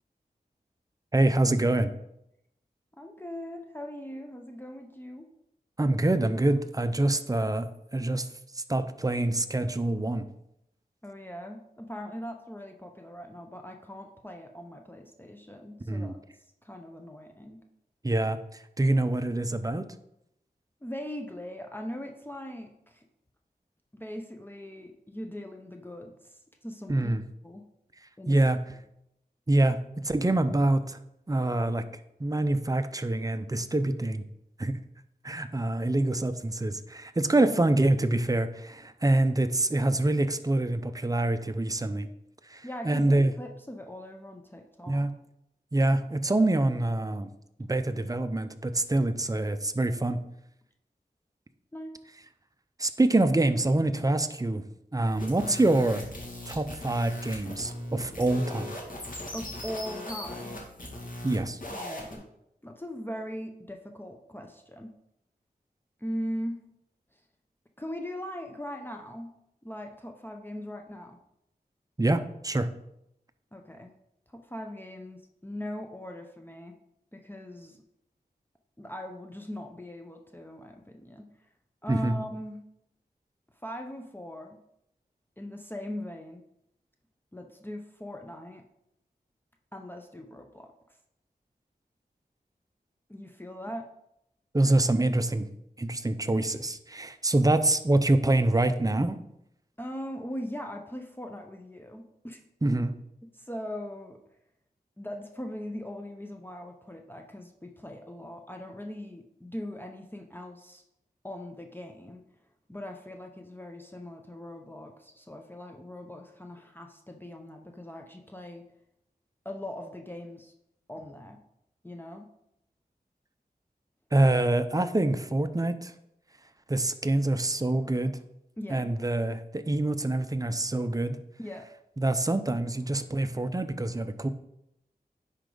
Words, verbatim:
Hey, how's it going? I'm good. How are you? How's it going with you? I'm good. I'm good. I just uh I just stopped playing Schedule One. Oh yeah. Apparently that's really popular right now, but I can't play it on my PlayStation, so Hmm. that's kind of annoying. Yeah. Do you know what it is about? Vaguely, I know it's like basically you're dealing the goods to some Hmm. people in a city. Yeah. Yeah. It's a game about uh like manufacturing and distributing uh illegal substances. It's quite a fun game to be fair, and it's it has really exploded in popularity recently. Yeah, I keep And seeing uh, clips of it all over on yeah. TikTok. Yeah, it's only on uh, beta development, but still it's uh, it's very fun. Nice. Speaking of games, I wanted to ask you, um, what's your top five games of all time? Of all time. Yes. Okay. That's a very difficult question. Mm. Can we do like right now? Like top five games right now? Yeah, sure. Okay. Top five games, no order for me because I will just not be able to, in my opinion. hmm Um, five and four, in the same vein, let's do Fortnite and let's do Roblox. You feel that? Those are some interesting, interesting choices. So that's what you're playing right now? Um, well, yeah, I play Fortnite with you. hmm So that's probably the only reason why I would put it there because we play it a lot. I don't really do anything else on the game, but I feel like it's very similar to Roblox. So I feel like Roblox kind of has to be on there because I actually play a lot of the games on there, you know? Uh, I think Fortnite, the skins are so good Yeah, and the the emotes and everything are so good yeah. that sometimes you just play Fortnite because you have a cool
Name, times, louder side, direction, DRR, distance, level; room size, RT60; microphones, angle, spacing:
voice 1, 1.1-1.9 5.8-7.7 7.9-8.3 8.5-10.3 15.9-16.1 18.0-18.4 18.8-19.8 26.9-27.2 28.3-28.6 29.5-31.0 31.3-31.8 32.2-34.2 34.6-34.8 35.2-42.1 42.5-43.3 44.9-45.1 45.7-47.3 47.6-50.2 52.8-54.6 54.9-56.0 56.5-58.7 61.2-61.6 72.0-72.7 81.9-82.2 94.5-95.4 95.8-99.2 102.6-102.9 124.1-125.9 126.7-128.2 128.7-131.2 132.0-134.3, right 2 dB, 20° right, 10 dB, 0.6 m, -25 dB
voice 2, 2.9-5.3 11.0-16.2 16.6-17.6 20.8-23.1 23.9-27.1 27.4-27.6 28.2-28.6 42.6-45.1 51.7-51.9 59.3-60.6 61.7-62.3 62.6-64.9 66.0-66.6 67.8-69.3 69.6-71.2 73.5-73.9 74.3-76.8 77.1-77.8 78.8-81.3 81.8-82.6 83.6-84.6 85.4-86.4 87.3-88.6 89.7-90.7 93.1-93.9 99.8-102.4 103.3-104.2 105.0-110.8 111.2-112.2 112.7-118.6 119.4-120.5 120.9-121.4 121.8-122.3 128.6-128.9 131.4-131.7, equal, 10° left, 3 dB, 0.7 m, -40 dB
sound 1, 55.1-62.1, left 1 dB, 55° left, 2.2 m, -39 dB
10.0 x 4.5 x 3.9 m, 0.81 s
wide cardioid pair, 60°, 17 cm